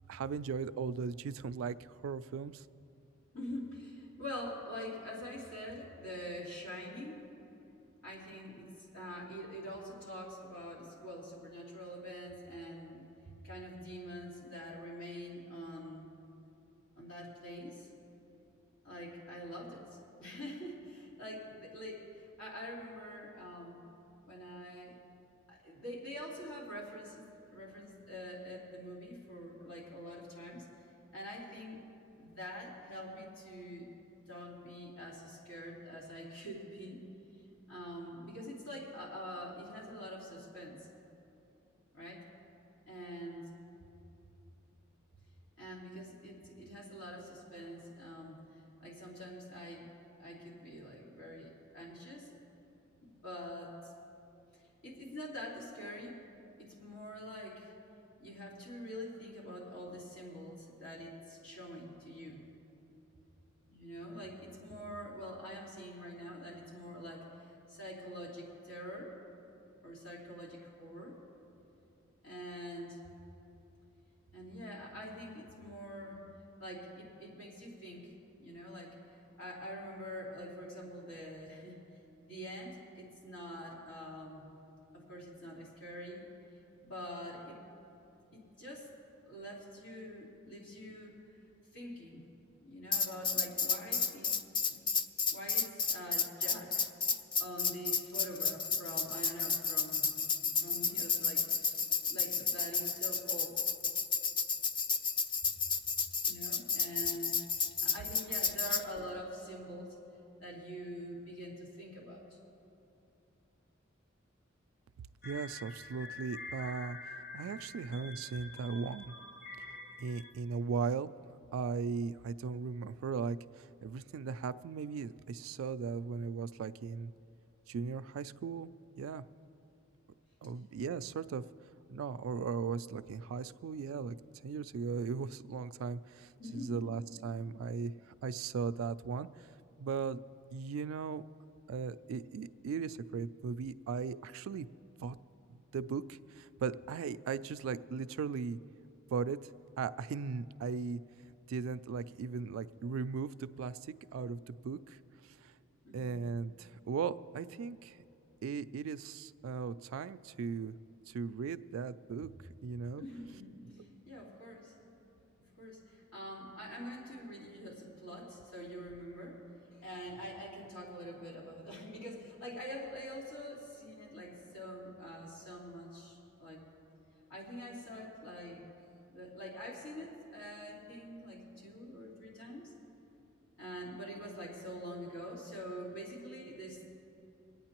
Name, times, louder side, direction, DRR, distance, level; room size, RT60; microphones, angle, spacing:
voice 1, 0.1-2.6 115.2-119.2 119.6-119.7 120.0-121.1 121.5-127.1 127.7-128.7 129.0-129.2 130.4-131.4 131.9-134.1 134.4-137.9 138.2-139.5 139.8-140.2 140.5-141.2 141.7-144.7 145.0-145.2 145.7-148.6 149.1-149.4 149.8-151.0 151.5-155.0 155.3-155.5 155.9-158.0 158.4-160.7 161.1-162.3 162.6-163.0, right 5 dB, 85° right, 14 dB, 0.3 m, -37 dB
voice 2, 3.3-7.2 8.0-13.1 13.4-16.1 16.9-17.9 18.8-23.8 24.2-25.0 25.5-27.2 27.5-30.7 31.1-31.8 32.2-33.9 34.3-37.0 37.7-40.9 41.9-42.2 42.9-43.5 45.6-49.8 50.2-52.4 53.0-53.9 54.5-56.3 56.6-57.7 58.2-62.5 63.7-69.1 69.8-71.2 72.2-73.0 74.3-76.2 76.6-78.9 79.4-81.8 82.2-84.5 84.9-86.2 86.8-87.6 88.3-88.9 89.2-91.1 91.7-92.3 92.6-94.4 94.7-94.9 95.3-96.9 97.4-101.8 102.1-103.5 106.2-109.9 110.4-112.4 136.4-136.9 155.8-156.2 163.0-164.7 165.6-169.4 169.7-176.6 177.3-178.6 179.1-182.7 183.6-186.8, equal, 75° left, -6 dB, 3.2 m, -45 dB
Tambourine, 92.9-108.8, left 5 dB, 25° left, 0.3 m, -32 dB
sound 1, 115.2-120.3, left 3 dB, 45° left, 0.7 m, -47 dB
27.0 x 9.2 x 3.0 m, 2.8 s
head